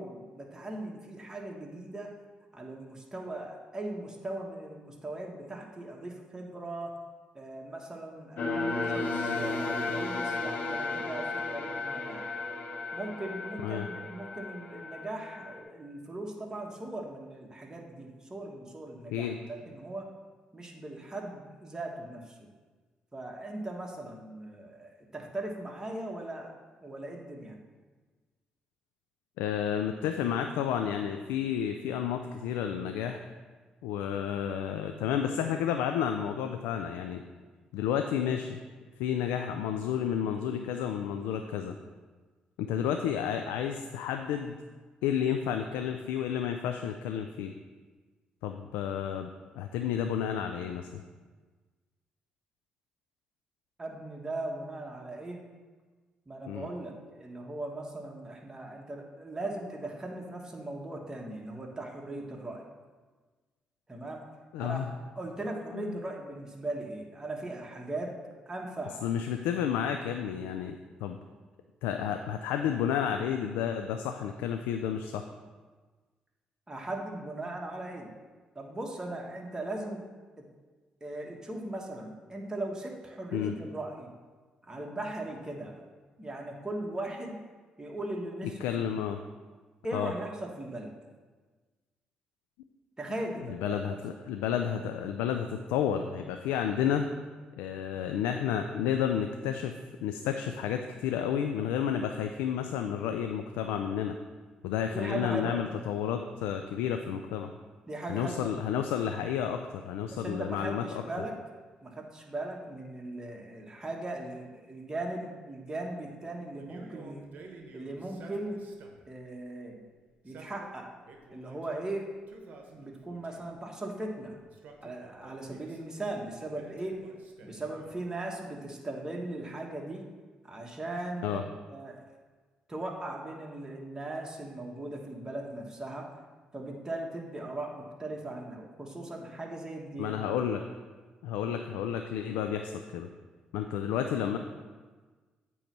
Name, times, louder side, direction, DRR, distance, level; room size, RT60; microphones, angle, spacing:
voice 1, 0.0-2.1 2.5-6.9 7.3-12.4 12.9-20.1 20.5-22.5 23.1-26.5 26.8-27.6 53.8-55.4 56.3-62.7 63.9-64.2 64.6-64.8 65.1-69.0 76.7-78.1 78.5-80.0 80.4-80.5 81.0-84.1 84.7-85.9 86.2-87.4 87.8-88.6 89.8-90.9 93.0-94.0 104.9-105.6 107.9-108.6 110.1-111.4 111.8-117.3 117.7-118.6 119.1-119.8 120.2-120.9 121.3-122.1 122.8-124.4 124.8-127.0 127.4-130.1 130.4-131.4 131.7-132.0 132.7-136.1 136.5-140.3, right 2 dB, 20° right, 0 dB, 1.4 m, -39 dB
sound 1, 8.4-15.6, left 3 dB, 60° left, 0.9 m, -34 dB
voice 2, 19.1-19.4 29.4-33.3 33.8-37.2 37.7-38.6 39.0-41.7 42.6-44.6 45.0-47.5 48.4-51.0 56.5-56.7 64.5-64.9 65.7-66.0 69.0-70.8 71.0-71.2 71.8-75.2 83.3-83.5 88.6-89.2 89.9-90.1 93.5-93.9 94.2-97.1 97.6-104.2 104.6-107.5 108.1-110.8 131.2-131.4 140.0-140.6 141.2-143.1 143.5-144.4, left 9 dB, 85° left, 6 dB, 0.3 m, -31 dB
Male speech man speaking, 116.6-119.1 120.1-121.8 122.3-123.6 124.4-125.9 126.5-128.0, right 3 dB, 65° right, 0.9 m, -51 dB
8.5 x 3.1 x 5.9 m, 1.4 s
hypercardioid pair, 50°, 3 cm